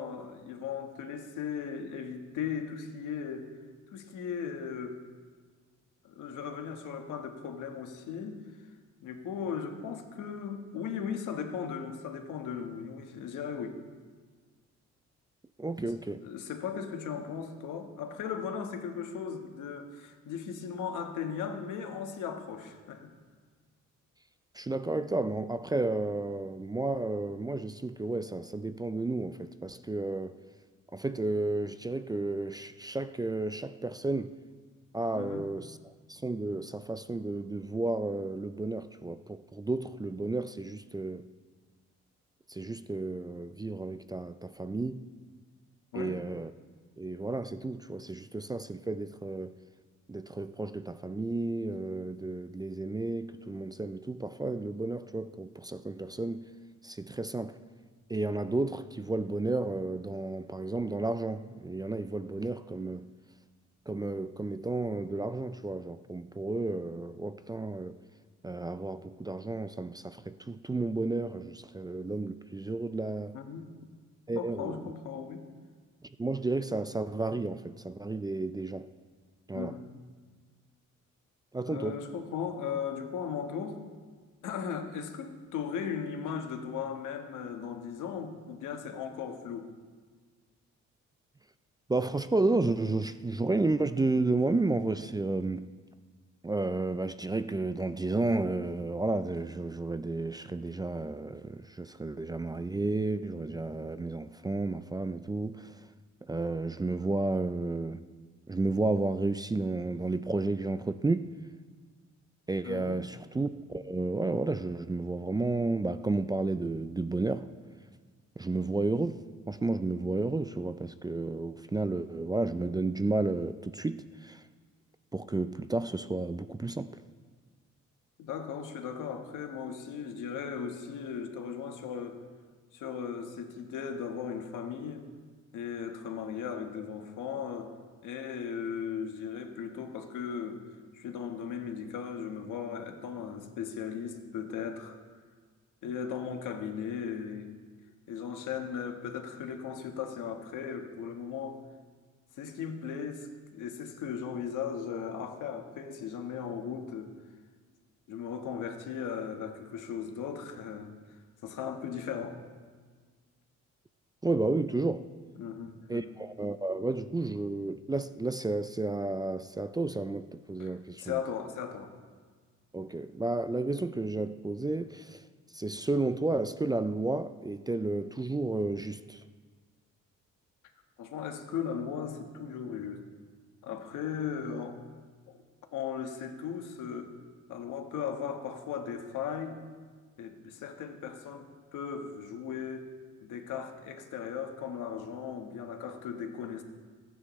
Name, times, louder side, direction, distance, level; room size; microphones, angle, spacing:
voice 1, 0.0-3.5 3.9-5.0 6.0-8.4 9.0-13.8 15.8-15.9 16.2-23.1 35.1-35.5 45.9-46.2 73.3-73.6 74.3-75.4 79.5-79.8 81.7-83.8 84.4-89.7 112.6-113.0 128.2-132.2 132.7-135.1 135.5-137.7 138.0-140.6 140.9-145.0 145.8-147.5 148.1-151.6 152.4-157.1 158.1-160.9 161.4-162.4 165.4-166.1 170.6-171.9 181.0-183.0 183.6-184.8 185.3-185.4 185.7-187.2 187.5-189.6 190.2-192.9 193.2-196.6, left 7 dB, 85° left, 1.4 m, -37 dB
voice 2, 15.6-16.2 24.5-30.3 30.9-34.3 34.9-35.8 36.1-41.3 42.5-45.0 46.0-46.5 47.0-49.6 50.1-56.5 56.8-57.6 58.1-63.1 63.9-68.0 68.4-73.4 74.3-74.8 76.0-78.9 79.5-79.8 81.5-82.0 91.9-95.7 96.4-105.8 106.3-108.0 108.5-111.3 112.5-117.5 118.4-124.4 125.1-127.0 164.2-165.1 165.9-171.2 172.7-175.2 175.5-179.2, right 2 dB, 15° right, 0.4 m, -32 dB
22.0 x 9.9 x 3.1 m
cardioid pair, 90°, 30 cm